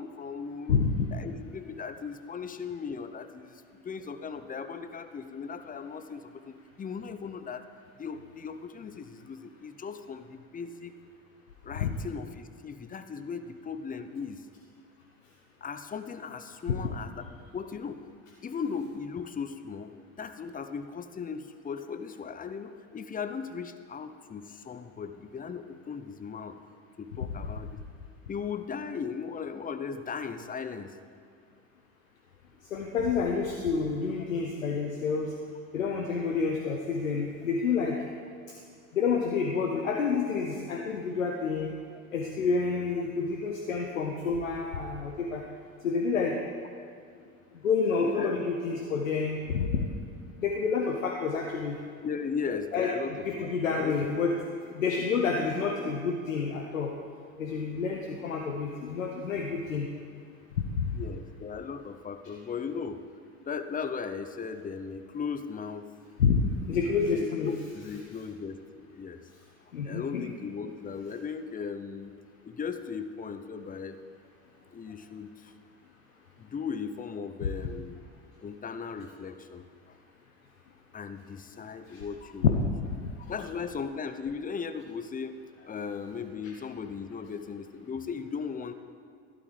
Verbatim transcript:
from that is maybe that is punishing me or that is doing some kind of diabolical things to me. That's why I'm not seeing this opportunity. He will not even know that the op- the opportunities he's losing is just from the basic writing of his C V. That is where the problem is. As something as small as that. But you know, even though he looks so small, that's what has been costing him for, for this while. And you know, if he hadn't reached out to somebody, if he hadn't opened his mouth to talk about this, he would die in more, or more or less die in silence. Some persons are used to doing things by themselves. They don't want anybody else to assist them. They feel like they don't want to be a burden. I think this thing is an individual thing, experience, it could even stem from trauma and whatever. So they feel like growing up, nobody do things for them. There could be a lot of factors actually. Yeah, yes, there are a lot Like of people do that factors. way, but they should know that it is not a good thing at all. They should learn to come out of it. It's not, it's not a good thing. Yes, there are a lot of factors. But you know, that that's why I said um, a closed mouth It's a close is destiny. a closed destiny. Yes, I don't think it works that way. I think um, it gets to a point whereby you should do a form of um, internal reflection and decide what you want to do. That is why sometimes if you don't hear people say uh, maybe somebody is not getting this thing, they will say you don't want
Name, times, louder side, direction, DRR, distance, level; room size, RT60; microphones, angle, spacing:
voice 1, 0.0-0.8 1.1-7.6 8.0-10.9 11.6-14.4 15.6-17.2 17.5-18.0 18.4-19.9 20.2-26.6 27.0-27.8 28.3-31.0 48.0-48.4 52.0-54.1 60.9-63.0 63.4-65.9 66.7-69.2 69.8-72.2 72.4-74.0 74.7-75.5 76.4-78.0 78.4-80.0 80.9-82.7 83.3-85.4 85.7-88.7, left 6 dB, 20° left, 9 dB, 0.7 m, -37 dB
voice 2, 0.7-1.1 11.8-11.9 32.7-35.3 35.7-38.0 38.9-41.7 42.1-45.4 45.8-46.4 47.6-49.9 50.4-51.8 52.7-52.9 53.2-54.3 54.6-56.9 57.4-59.9 60.8-60.9 66.2-67.5 69.7-70.3 77.4-77.5 82.4-82.7, left 5 dB, 90° left, 1 dB, 0.8 m, -28 dB
12.0 x 12.0 x 3.3 m, 2.2 s
hypercardioid pair, 65°, 39 cm